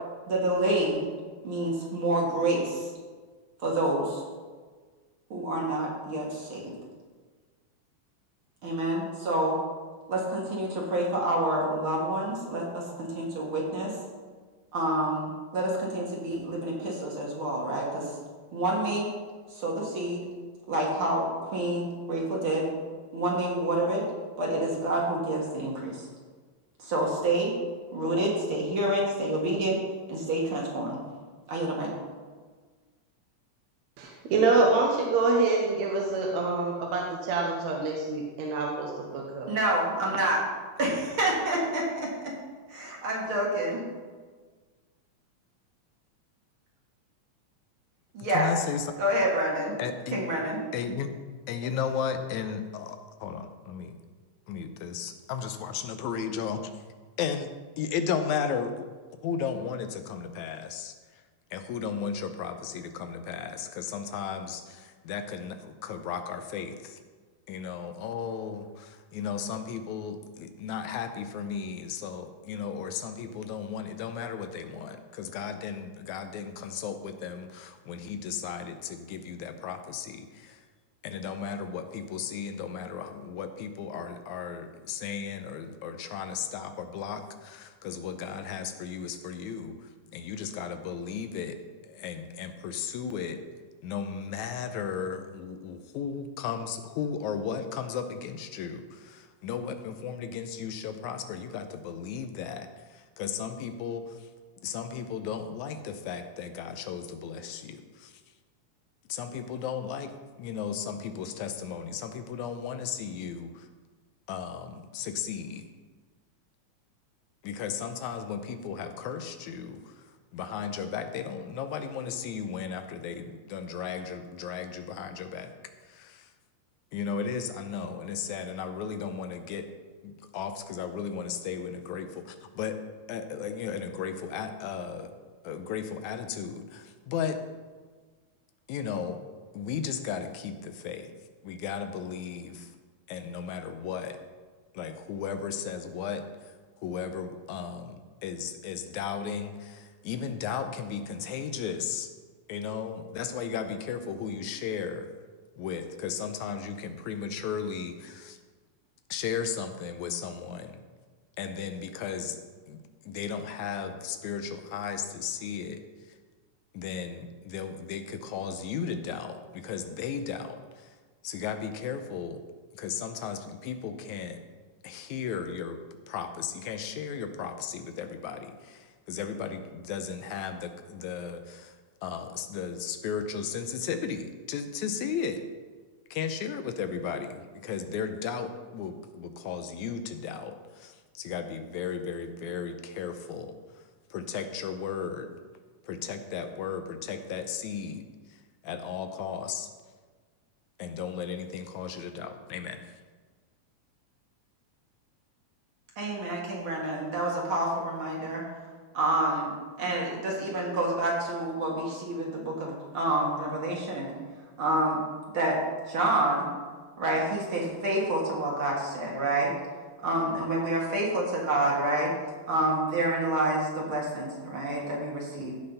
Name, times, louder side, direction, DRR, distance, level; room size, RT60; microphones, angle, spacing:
voice 1, 0.3-1.0 1.4-2.9 3.6-4.2 5.3-6.7 8.6-9.5 10.1-13.9 14.7-18.1 18.5-19.1 19.5-20.2 20.7-22.7 23.1-24.0 24.4-26.1 26.8-27.5 27.9-29.8 30.1-31.0 31.5-31.9 39.5-40.4 40.8-42.1 42.7-43.8 48.1-48.5 49.0-49.8 50.1-50.6 206.0-208.4 208.9-209.5 209.8-214.1 214.6-215.0 215.3-215.6 215.9-216.5 217.0-219.5 220.0-222.1 222.5-225.6, right 1 dB, 50° right, -2 dB, 2.3 m, -28 dB
voice 2, 34.0-39.5, right 3 dB, 75° right, -1 dB, 2.3 m, -26 dB
voice 3, 48.3-48.9 49.8-50.2 50.7-51.2 51.5-54.0 54.5-56.8 57.2-58.9 59.2-60.9 61.5-67.0 67.5-80.6 81.0-91.6 91.8-93.4 93.8-104.3 104.6-108.1 109.1-110.1 110.4-113.7 114.3-115.7 117.4-120.0 120.3-125.5 125.9-126.3 126.9-129.7 130.0-132.8 133.1-135.1 135.4-137.4 138.7-139.2 139.5-141.1 141.4-142.7 143.1-144.2 144.7-146.5 146.8-152.1 152.5-155.1 155.6-158.4 159.1-160.8 161.4-162.4 162.7-162.8 163.1-165.8 166.7-170.9 171.2-172.4 172.7-174.4 174.8-175.8 176.1-181.8 182.0-185.4 186.1-193.8 194.1-195.3 195.8-198.1 198.6-199.7 200.8-202.8, left 7 dB, 90° left, 8 dB, 2.1 m, -35 dB
15.5 x 5.6 x 4.0 m, 1.5 s
omnidirectional pair, 3.3 m